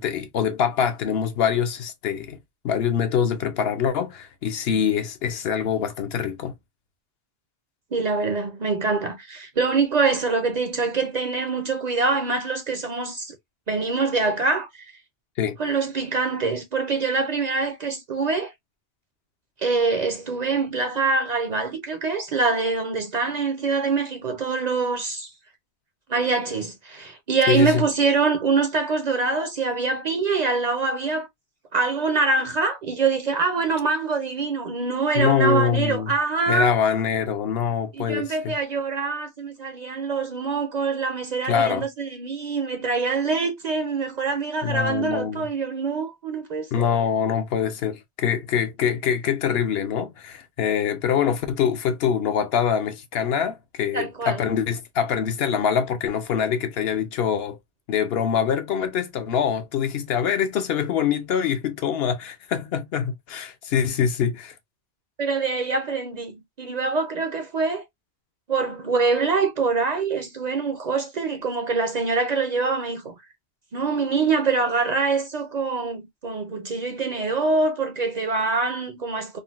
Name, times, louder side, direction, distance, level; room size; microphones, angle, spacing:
voice 1, 0.0-2.4 2.6-6.5 15.4-15.6 27.5-27.8 35.2-36.1 36.5-38.5 41.5-41.9 44.6-45.5 46.7-57.6 57.9-64.5, left 7 dB, 70° left, 0.8 m, -24 dB
voice 2, 7.9-13.3 13.7-14.9 15.6-18.5 19.6-25.3 26.1-31.3 31.7-36.7 37.9-46.9 53.9-54.4 65.2-67.8 68.5-73.1 73.7-79.4, right 4 dB, 50° right, 0.6 m, -24 dB
3.7 x 2.1 x 2.4 m
omnidirectional pair, 1.1 m